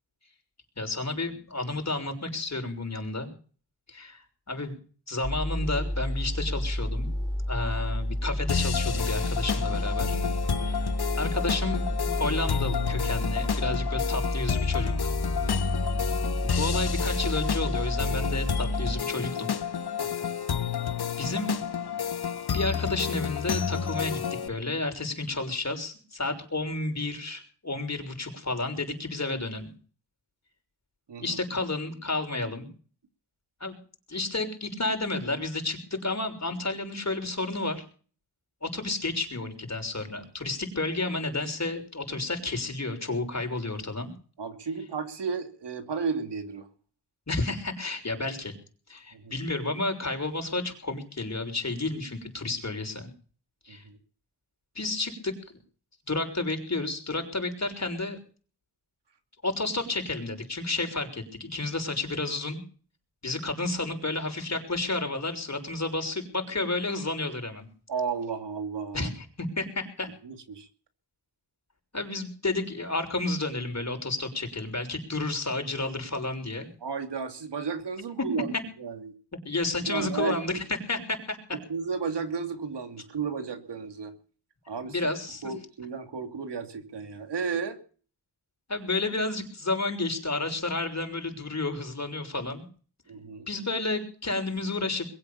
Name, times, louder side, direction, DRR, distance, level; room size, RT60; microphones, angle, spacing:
voice 1, 0.8-3.3 3.9-4.7 5.1-7.1 7.5-10.2 10.6-10.9 11.2-14.9 16.4-19.5 21.2-21.5 22.5-29.7 31.2-32.7 33.6-33.7 34.1-37.8 38.6-44.1 47.3-48.5 48.9-53.1 53.6-53.8 54.7-55.3 56.1-58.2 59.4-62.6 63.2-67.7 68.9-70.1 71.9-76.7 78.2-78.3 79.4-81.4 84.8-85.5 88.7-92.6 93.5-95.1, left 2 dB, 40° left, 6 dB, 6.3 m, -31 dB
sound 1, 5.2-19.0, equal, 10° right, 3.9 m, -30 dB
sound 2, 8.5-24.5, left 7 dB, 70° left, 1.5 m, -30 dB
voice 2, 15.4-15.8 20.0-20.3 31.1-31.4 44.4-46.7 49.1-49.4 53.7-54.0 67.9-69.1 70.2-70.7 76.8-78.5 78.8-79.1 79.9-80.4 81.5-84.1 84.7-84.9 85.4-87.8 93.1-93.5, right 5 dB, 80° right, 7 dB, 2.7 m, -33 dB
22.0 x 8.8 x 7.1 m, 0.42 s
cardioid pair, 45°, 41 cm